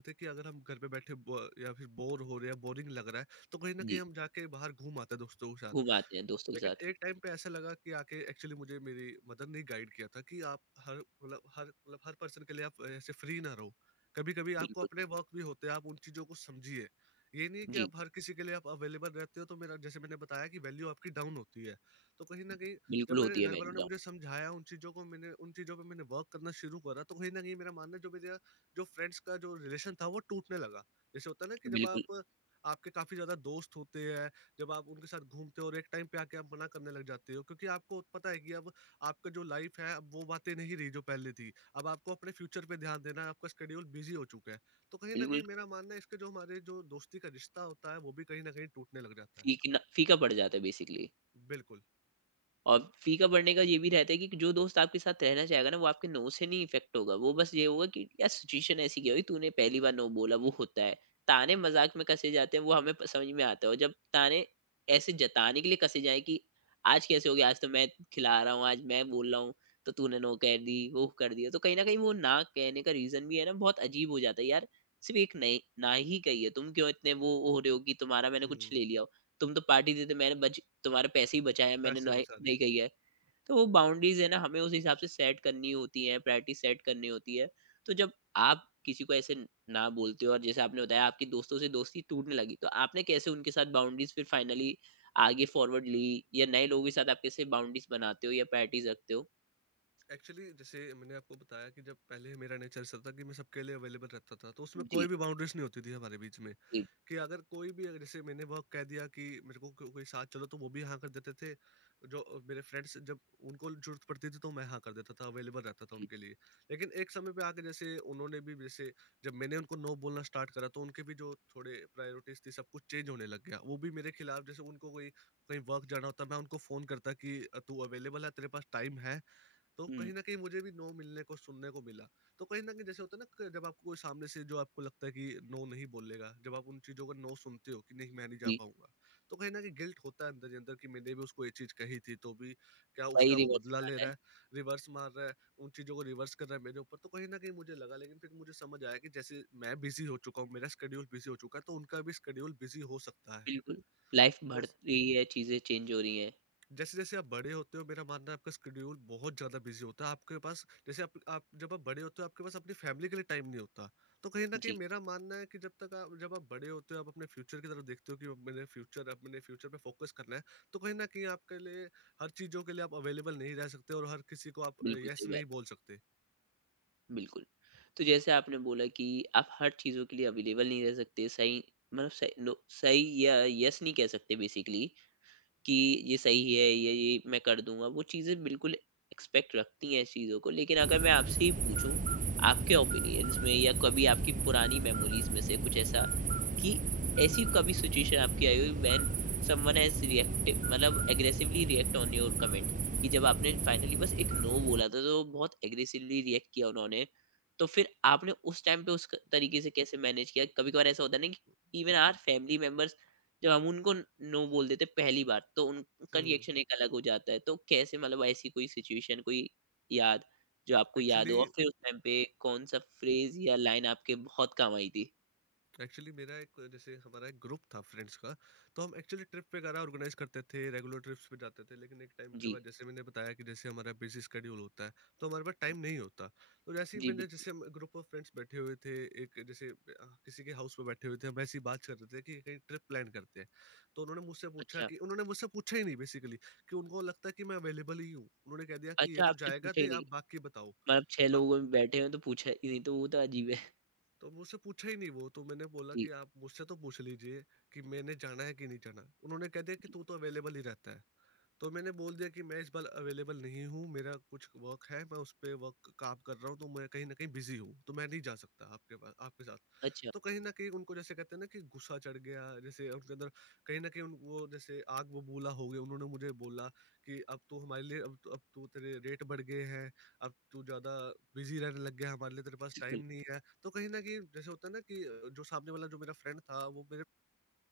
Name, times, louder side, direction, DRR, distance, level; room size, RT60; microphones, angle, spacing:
voice 1, 0.0-6.1 6.5-13.7 14.1-16.9 17.3-22.8 23.1-30.8 31.1-32.2 32.6-44.6 44.9-49.4 51.3-51.8 78.4-78.7 81.8-82.6 100.1-132.1 132.4-138.7 139.0-146.8 147.1-153.5 154.5-154.6 156.7-163.9 164.2-176.0 216.1-216.4 221.1-221.5 225.8-250.7 251.3-251.4 254.2-257.4 257.7-261.0 261.6-287.0, right 3 dB, 55° right, 3.0 m, -43 dB
voice 2, 5.7-6.7 17.7-17.9 22.9-23.9 31.7-32.0 45.1-45.4 49.4-51.1 52.7-61.0 61.3-64.5 64.9-66.4 66.8-69.5 70.0-74.7 75.0-79.1 79.4-82.9 83.5-87.5 87.9-94.8 95.1-99.2 104.8-105.1 106.7-106.9 129.9-130.1 138.4-138.6 143.1-143.6 144.0-144.1 153.5-153.8 154.1-156.3 174.8-175.0 175.2-175.4 177.1-177.4 178.0-181.6 181.9-184.9 185.3-185.4 185.6-188.8 189.2-192.0 192.4-196.1 196.6-196.8 197.2-199.0 199.4-202.7 203.0-207.1 207.6-211.4 211.7-212.9 213.4-215.8 216.1-219.5 219.9-220.2 220.7-225.1 232.3-232.6 237.0-237.1 244.8-244.9 249.0-249.3 249.8-250.0 250.9-253.7 255.9-256.1 269.8-270.1 282.9-283.0, right 6 dB, 90° right, 0.9 m, -31 dB
sound 1, 190.8-204.8, right 5 dB, 35° right, 1.0 m, -34 dB
open air
head